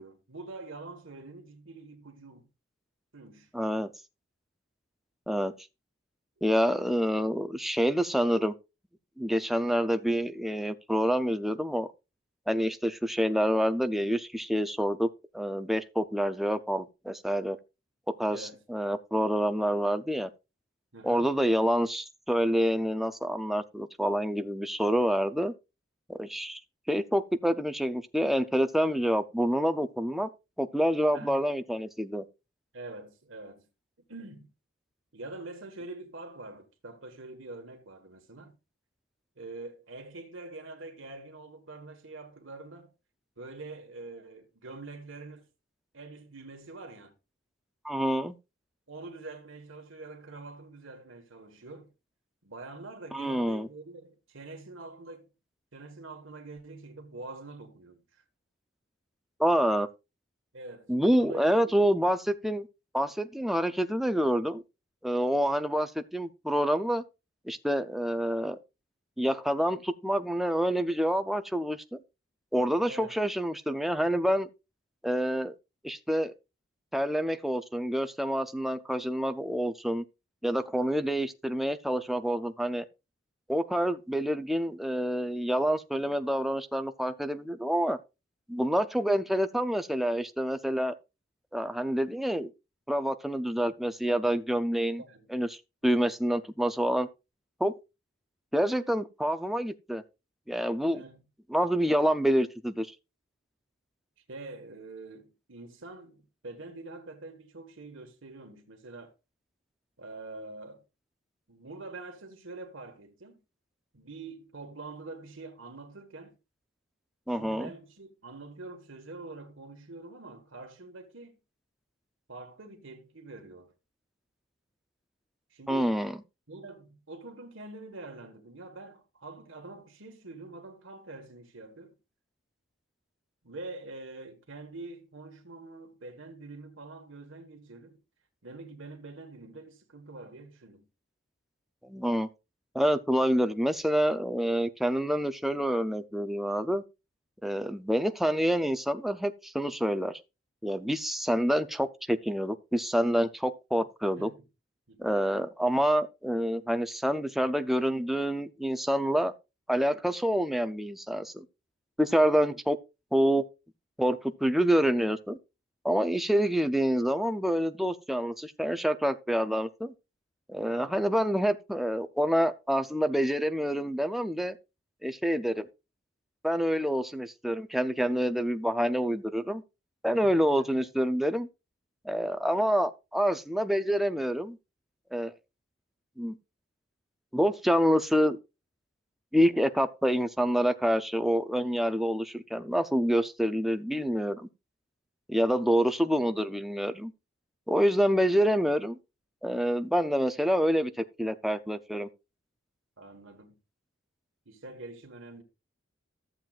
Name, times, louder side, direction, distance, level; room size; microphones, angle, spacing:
voice 1, 0.0-2.5 3.1-3.5 18.3-18.6 20.9-21.3 31.1-31.4 32.7-33.7 34.1-34.5 35.1-38.5 39.4-42.9 43.4-45.5 45.9-47.1 48.9-51.9 52.4-55.3 55.7-58.2 60.5-61.8 72.8-73.1 74.2-74.3 95.0-95.3 100.9-101.2 104.3-109.1 110.0-110.8 111.5-113.4 113.9-116.3 117.3-121.3 122.3-123.7 125.5-126.0 126.5-131.9 133.4-138.0 138.4-140.8 154.2-154.4 154.9-155.1 170.6-171.0 180.0-180.3 180.6-180.9 203.0-203.5 204.4-205.4, right 2 dB, 70° right, 1.5 m, -45 dB
voice 2, 3.5-3.9 5.3-5.5 6.4-8.5 9.2-11.9 12.5-15.1 15.3-17.6 18.2-20.3 21.0-25.5 26.1-26.6 26.9-30.3 30.6-32.2 47.8-48.3 53.1-53.7 59.4-59.9 60.9-62.7 62.9-64.6 65.0-67.0 67.5-68.6 69.2-72.0 72.5-74.5 75.0-75.5 75.8-76.3 76.9-80.0 80.4-82.8 83.5-88.0 88.5-90.9 91.5-92.5 92.9-95.0 95.3-97.1 97.6-97.7 98.5-100.0 100.5-101.0 101.5-102.9 117.3-117.7 125.7-126.1 141.8-142.3 142.7-146.8 147.4-150.2 150.6-154.3 155.0-159.3 159.7-161.4 162.0-162.8 163.1-163.4 164.0-165.4 165.8-169.9 170.5-174.6 175.0-175.6 176.4-179.6 180.0-181.5 182.1-184.6 185.1-185.3 186.2-186.4 187.3-188.4 189.3-194.4 195.3-197.1 197.7-199.0 199.4-200.9 201.2-202.1, equal, ahead, 0.4 m, -27 dB
14.0 x 7.5 x 2.4 m
head